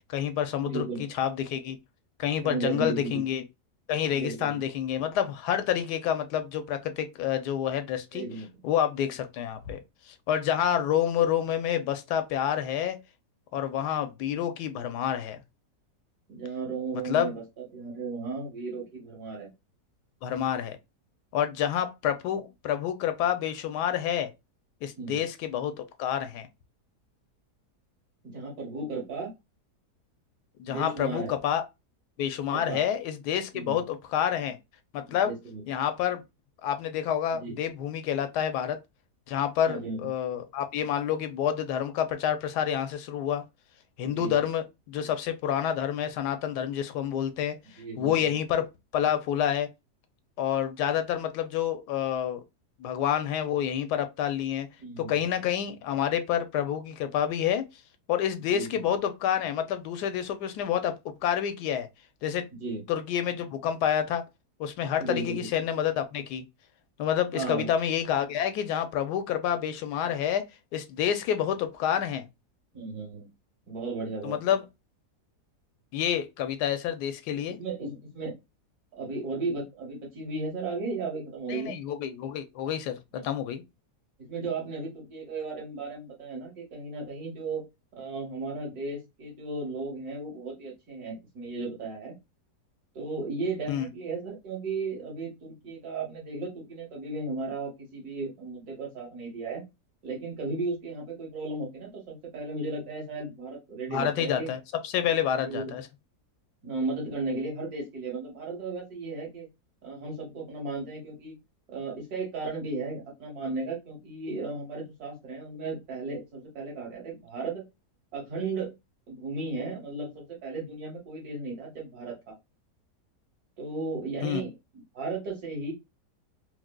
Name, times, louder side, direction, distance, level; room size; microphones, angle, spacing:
voice 1, 0.1-0.8 1.1-1.8 2.2-3.4 3.9-8.3 8.6-9.8 10.1-13.0 13.5-15.4 17.0-17.3 20.2-20.8 21.3-24.3 24.8-25.7 26.0-26.5 30.6-31.6 32.2-34.6 34.9-35.3 35.7-36.2 36.6-38.8 39.3-43.4 44.0-48.6 48.9-49.7 50.4-52.4 52.8-54.7 55.0-57.6 58.1-60.9 61.2-61.9 62.2-62.5 62.9-64.2 64.6-66.4 67.0-70.4 70.7-72.2 74.2-74.6 75.9-77.6 81.5-83.6 93.7-93.9 103.9-104.6 104.8-105.8 124.2-124.4, left 9 dB, 85° left, 1.2 m, -28 dB
voice 2, 0.6-1.0 2.4-3.2 4.1-4.6 8.1-8.5 16.3-19.5 25.0-25.2 28.2-29.3 30.7-31.4 32.5-32.8 33.5-33.8 35.1-35.6 37.3-37.6 39.7-40.1 44.1-44.4 47.8-48.3 54.8-55.4 58.5-58.7 62.5-62.8 65.0-65.5 67.3-67.7 72.7-73.3 73.7-74.4 77.6-78.3 78.9-81.8 83.1-83.2 84.3-87.6 87.9-92.1 93.0-99.6 100.0-104.5 105.4-105.7 106.6-109.5 109.8-111.4 111.7-117.7 118.1-118.8 119.1-122.4 123.6-124.5 124.9-125.7, right 3 dB, 65° right, 2.0 m, -35 dB
4.6 x 2.1 x 2.2 m
omnidirectional pair, 1.7 m